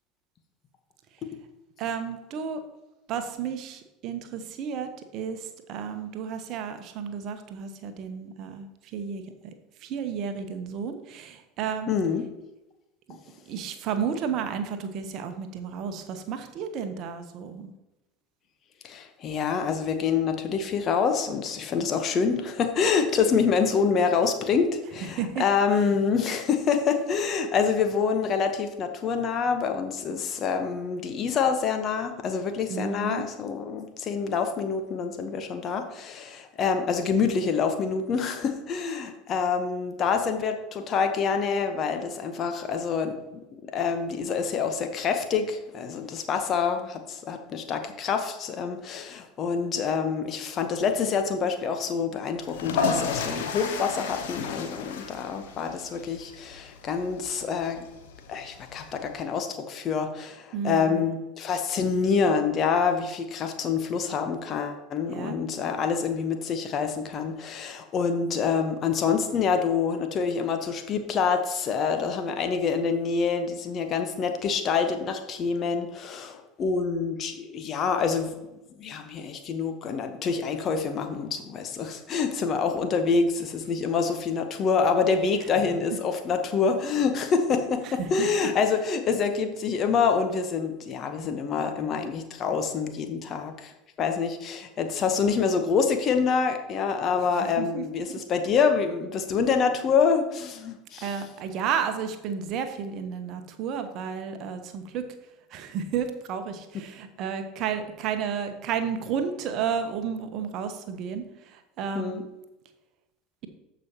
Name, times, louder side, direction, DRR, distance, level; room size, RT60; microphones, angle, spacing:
voice 1, 1.8-2.6 3.1-9.2 9.8-11.9 13.1-13.2 13.5-17.7 25.2-25.4 32.7-33.3 60.5-61.1 65.1-65.3 87.8-88.5 97.4-98.2 101.0-105.1 105.5-112.2, right 7 dB, 45° right, 8 dB, 0.9 m, -32 dB
voice 2, 11.9-12.3 18.8-57.8 58.3-78.3 78.7-93.7 94.0-101.1 106.7-106.8 111.9-112.2, left 5 dB, 40° left, 7 dB, 1.0 m, -26 dB
sound 1, 52.4-59.2, left 5 dB, 65° left, 1.0 m, -33 dB
14.0 x 5.1 x 2.9 m, 0.97 s
figure-of-eight pair, 70°, 0 cm